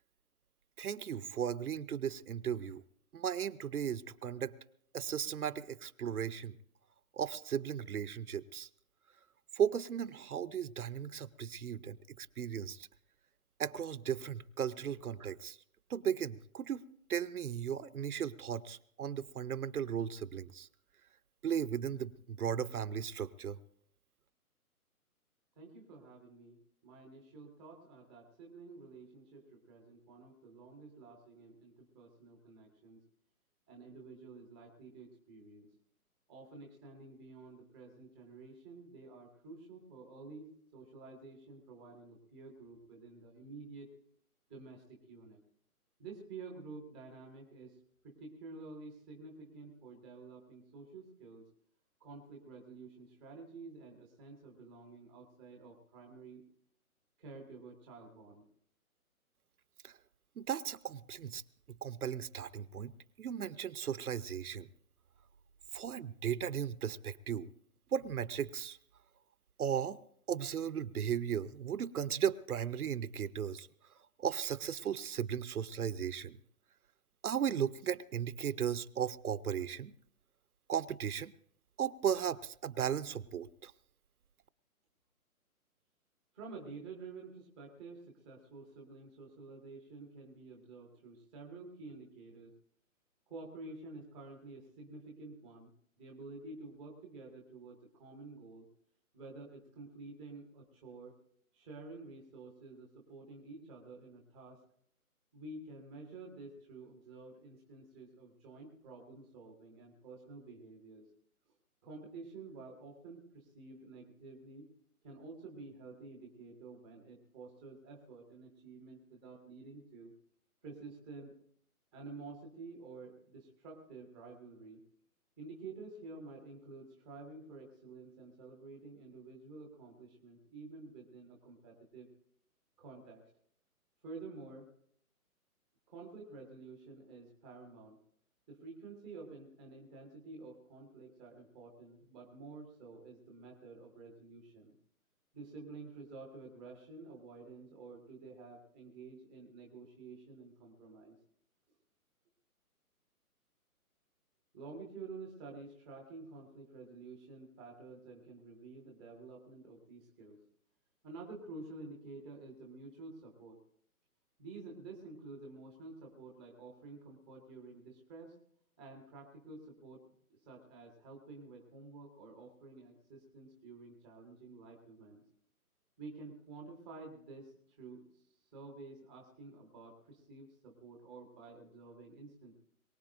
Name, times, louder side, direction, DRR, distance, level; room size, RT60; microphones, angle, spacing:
voice 1, 0.8-2.8 3.1-4.6 4.9-6.6 7.2-8.7 9.5-12.9 13.6-15.6 15.9-16.8 17.1-20.7 21.4-23.6 59.8-60.0 60.4-61.4 61.7-64.7 65.7-67.5 67.9-68.8 69.6-70.0 70.3-73.7 74.2-76.4 77.2-79.9 80.7-81.3 81.8-83.7, right 8 dB, 75° right, 14 dB, 0.8 m, -36 dB
voice 2, 25.6-33.0 33.7-35.7 36.3-43.9 44.5-45.4 46.0-47.7 48.0-51.4 52.0-56.4 57.2-58.4 86.3-92.5 93.3-95.7 96.0-98.7 99.1-101.1 101.5-104.6 105.3-111.1 111.8-114.7 115.0-120.1 120.6-121.3 121.9-124.9 125.4-132.1 132.8-133.2 134.0-134.7 135.9-138.0 138.5-144.7 145.3-151.2 154.5-160.4 161.0-163.6 164.4-168.4 168.8-170.0 170.3-175.2 176.0-177.5 177.8-178.2 178.5-182.5, right 3 dB, ahead, 0 dB, 0.6 m, -50 dB
23.0 x 18.5 x 2.6 m, 0.67 s
hypercardioid pair, 155°, 45 cm